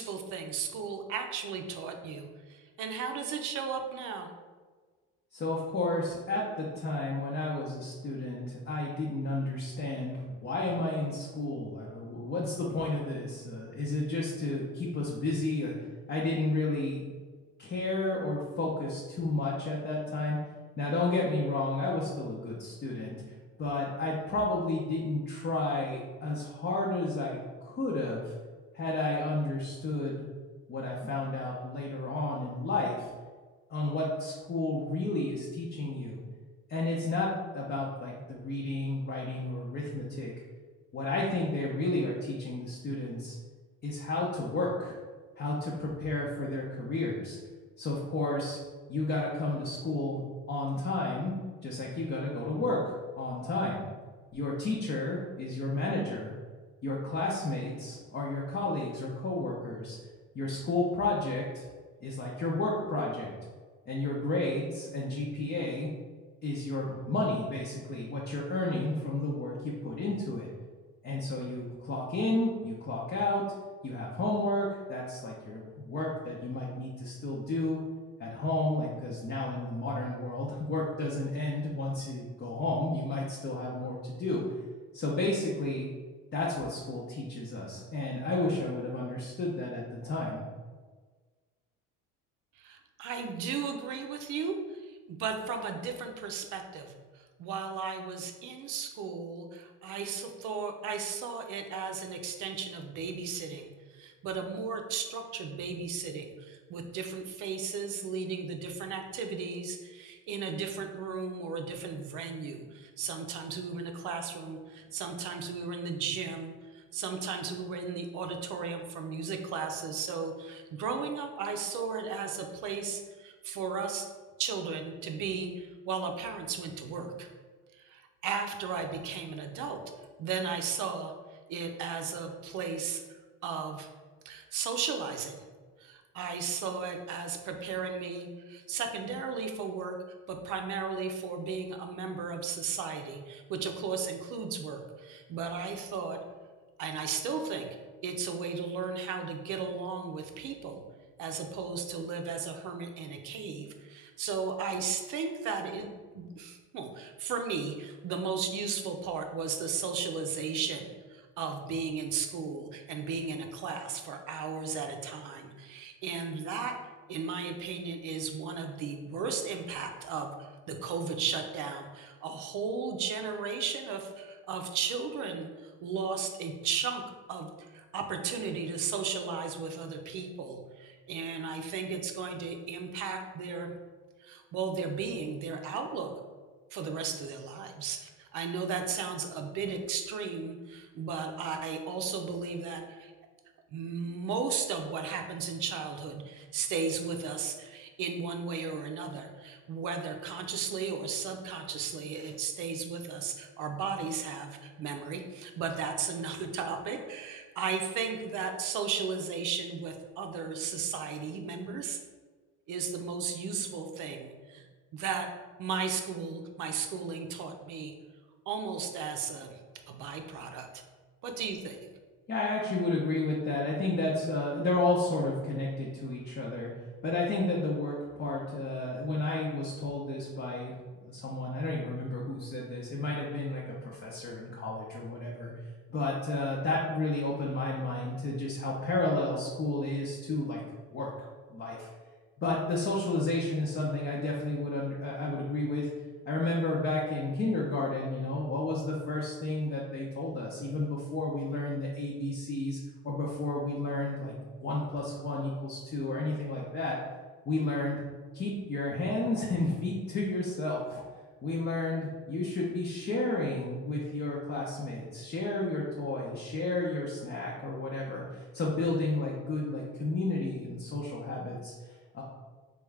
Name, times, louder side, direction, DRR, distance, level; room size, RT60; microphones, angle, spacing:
voice 1, 0.0-4.3 92.6-96.9 97.4-124.0 124.4-127.3 127.8-129.8 130.2-133.9 134.2-135.4 135.8-140.0 140.3-146.2 146.8-147.7 148.0-150.8 151.2-155.9 156.1-166.7 167.1-177.0 177.3-183.7 184.2-186.1 186.7-193.1 193.7-212.0 212.7-214.7 214.9-215.3 215.6-217.9 218.5-219.6 219.9-220.8 221.2-221.8, right 6 dB, 65° right, 5 dB, 0.6 m, -35 dB
voice 2, 5.3-17.0 17.6-20.4 20.8-23.2 23.6-27.4 27.6-28.3 28.7-30.2 30.7-33.1 33.7-36.2 36.7-40.3 40.9-43.4 43.8-45.0 45.4-47.4 47.8-48.6 48.9-51.3 51.6-53.9 54.3-56.4 56.8-60.0 60.3-61.6 62.0-63.3 63.9-65.9 66.4-70.5 71.0-73.5 73.8-77.8 78.2-84.4 84.9-85.9 86.3-90.4 202.2-202.3 222.3-226.7 227.0-235.5 235.9-240.6 240.9-241.1 241.5-241.9 242.4-245.9 246.3-252.8 253.0-254.3 254.6-257.0 257.5-258.0 258.3-261.0 261.4-272.2, left 2 dB, 30° left, -4 dB, 0.6 m, -32 dB
3.5 x 2.4 x 3.3 m, 1.4 s
supercardioid pair, 100°, 33 cm